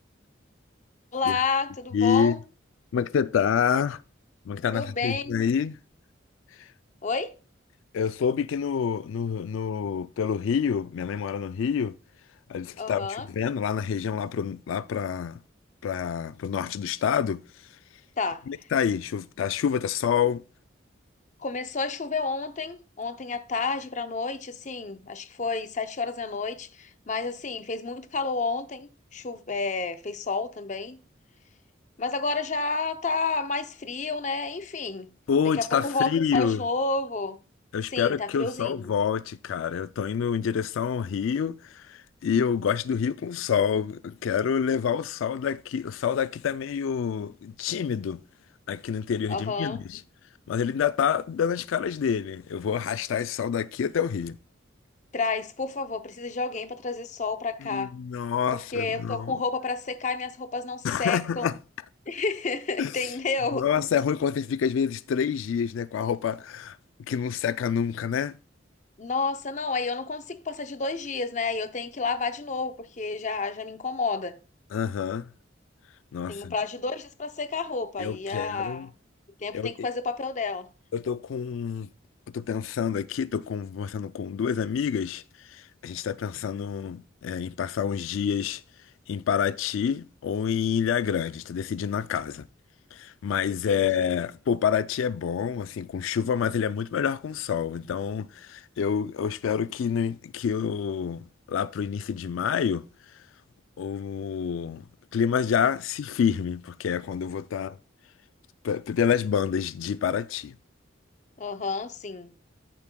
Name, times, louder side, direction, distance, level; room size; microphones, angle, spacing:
voice 1, 1.1-2.4 4.7-5.4 7.0-7.3 12.8-13.3 18.2-18.4 21.4-31.0 32.0-35.1 35.7-37.4 37.9-38.9 49.3-49.8 55.1-57.9 58.5-61.5 62.1-63.6 69.0-74.4 76.3-78.9 79.4-80.7 93.7-93.9 111.4-112.3, left 4 dB, 40° left, 0.6 m, -30 dB
voice 2, 1.9-2.4 2.9-4.0 4.5-5.8 6.5-6.7 7.9-12.0 12.5-15.4 15.8-17.4 18.5-20.4 35.3-36.6 37.7-48.2 48.7-50.0 50.5-54.4 57.6-59.4 60.8-61.5 62.8-63.1 63.5-66.8 67.1-68.4 74.7-75.3 76.1-76.5 78.0-78.9 79.5-79.9 80.9-81.9 82.3-88.6 89.1-92.4 92.9-102.8 103.1-103.2 103.8-104.8 105.1-107.8 108.6-110.5, left 7 dB, 85° left, 0.3 m, -27 dB
13.5 x 6.9 x 2.2 m
head